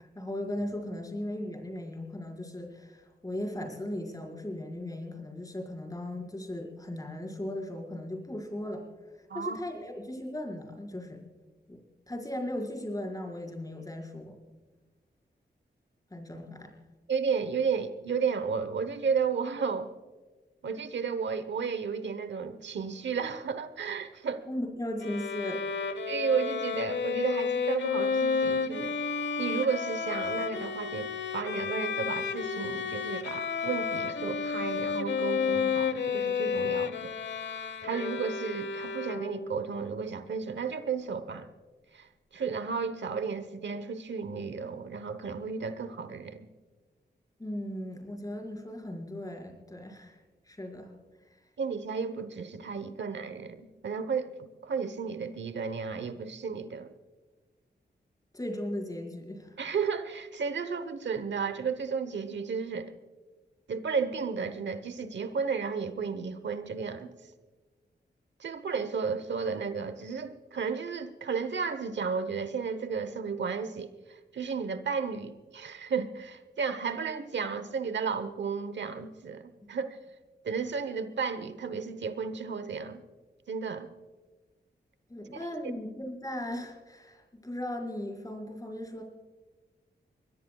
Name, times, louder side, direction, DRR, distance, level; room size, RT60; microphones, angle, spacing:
voice 1, 0.0-8.8 9.3-11.2 11.7-11.8 12.1-14.4 16.1-16.7 24.5-25.6 47.4-50.2 50.5-50.9 58.3-59.5 79.6-79.7 85.1-89.0, left 1 dB, 20° left, 1 dB, 5.1 m, -37 dB
voice 2, 17.1-19.9 20.6-24.4 26.1-29.0 29.4-37.1 37.6-41.5 41.9-46.5 51.6-56.9 59.6-62.9 63.7-67.1 68.4-80.0 80.4-83.0 83.5-83.9 85.6-85.7, right 5 dB, 80° right, 12 dB, 1.0 m, -33 dB
Bowed string instrument, 25.0-39.5, left 5 dB, 80° left, 1.1 m, -31 dB
23.5 x 22.0 x 2.3 m, 1.3 s
wide cardioid pair, 90°, 19 cm